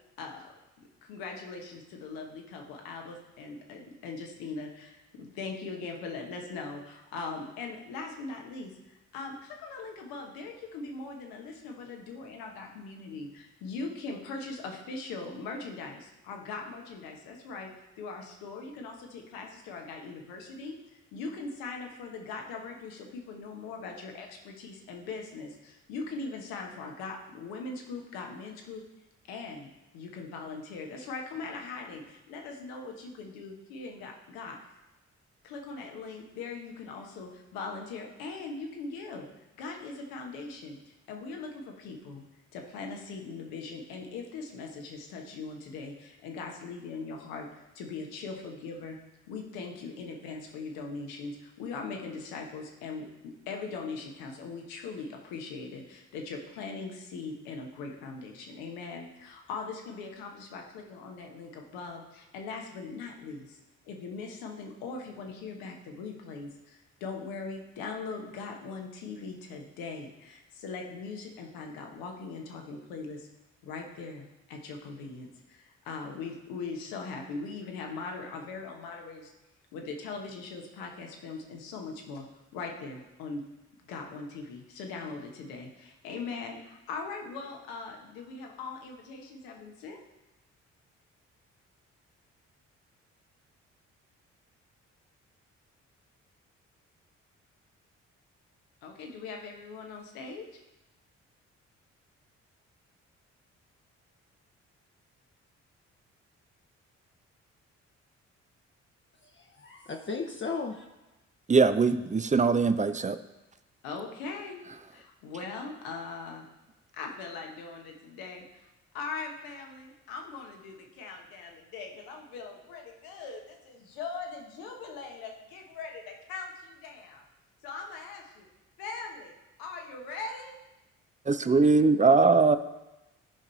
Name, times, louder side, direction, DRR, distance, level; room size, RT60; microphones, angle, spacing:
voice 1, 0.2-28.8 29.3-34.6 35.4-42.2 42.5-49.0 49.3-63.6 63.8-73.3 73.6-79.3 79.7-82.3 82.5-83.4 83.8-90.0 98.8-100.6 113.8-114.6 114.9-116.5 116.9-118.7 118.9-127.2 127.6-128.5 128.8-129.3 129.6-130.6, left 4 dB, 75° left, 2 dB, 1.4 m, -40 dB
voice 2, 109.6-110.9, left 4 dB, 30° left, 2 dB, 0.9 m, -35 dB
voice 3, 111.5-113.2 131.3-132.6, right 4 dB, 20° right, 12 dB, 0.6 m, -21 dB
14.0 x 5.4 x 4.1 m, 1.0 s
hypercardioid pair, 40°, 36 cm